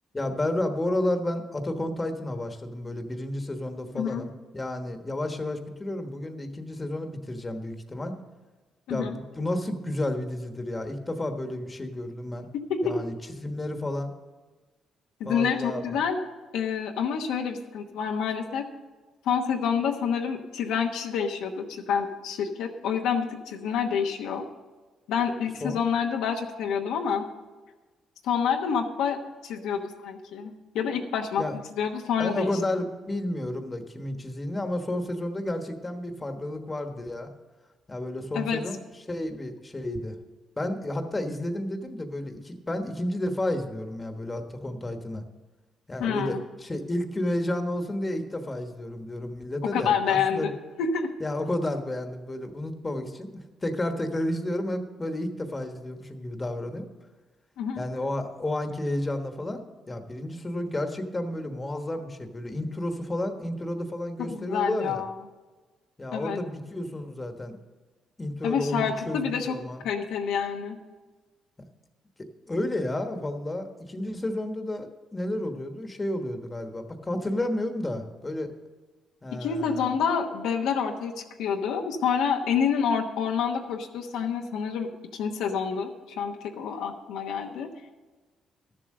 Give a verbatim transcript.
Ya Berra, bu aralar ben Attack on Titan'a başladım böyle birinci sezonda Hı hı. falanım. Yani yavaş yavaş bitiriyorum. Bugün de ikinci sezonu bitireceğim büyük ihtimal. Hı Ya hı. bu, bu nasıl güzel bir dizidir ya. İlk defa böyle bir şey gördüm ben. Yani çizimleri falan. Çizimleri çok Vallahi güzel. Ee, ama şöyle bir sıkıntı var maalesef. Son sezonda sanırım çizen kişi değişiyordu, çizen şirket. O yüzden bir tık çizimler değişiyor. Ben ilk son sezonlarda daha çok seviyordum ama sonlarda Mappa çiziyordu sanki. Ya da ilk baş Mappa ya çiziyordu, ben sonra o değişti. kadar bilmiyorum da kimin çizdiğini, ama son sezonda gerçekten bir farklılık vardı ya. Ya böyle son Evet. sezon şey bir şeydi. Ben hatta izledim dedim de böyle iki, ben ikinci defa izliyorum ya böyle Attack on Titan'ı. Yani böyle Hmm. şey ilk gün heyecanı olsun diye ilk defa izliyorum diyorum O millete de. kadar Aslında beğendi. ya o kadar beğendim böyle unutmamak için. Tekrar tekrar izliyorum, hep böyle ilk defa izliyormuşum gibi davranıyorum. Hı hı. Yani o, o anki heyecanla falan. Ya birinci sezon gerçekten böyle muazzam bir şey. Böyle introsu falan, introda falan Çok güzel gösteriyorlar ya. ya. Ya orada Evet. bitiyorsunuz zaten. Introda Evet, olayı şarkısı bir de çözmüş çok olma. kaliteli yani. Ke- Öyle ya valla. İkinci sezonda da neler oluyordu? Şey oluyordu galiba. Bak hatırlamıyorum da böyle eee, İkinci sezonda Bevler ortaya çıkıyordu. Sonra Annie'nin or- ormanda koştuğu sahne sanırım ikinci sezondu. Şu an bir tek o aklıma geldi.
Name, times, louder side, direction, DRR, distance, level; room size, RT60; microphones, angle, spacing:
voice 1, 0.1-4.3 4.5-8.1 8.9-12.5 12.8-14.1 15.2-15.8 25.6-25.8 31.4-31.5 32.2-37.3 37.9-40.2 40.6-45.2 45.9-50.5 51.2-53.3 53.6-56.9 57.8-65.0 66.0-67.6 68.2-69.8 72.5-78.5 79.2-79.9, left 1 dB, 20° left, 6 dB, 1.3 m, -31 dB
voice 2, 15.2-16.2 16.5-18.7 19.2-24.4 25.1-27.3 28.2-29.2 29.4-31.4 31.8-32.5 38.3-38.6 46.0-46.4 49.7-50.5 50.8-51.1 57.6-57.8 64.2-65.1 66.1-66.4 68.4-69.6 69.8-70.8 79.3-81.1 81.4-87.7, left 7 dB, 90° left, 3 dB, 1.1 m, -28 dB
12.5 x 7.4 x 6.5 m, 1.3 s
cardioid pair, 90°, 0 cm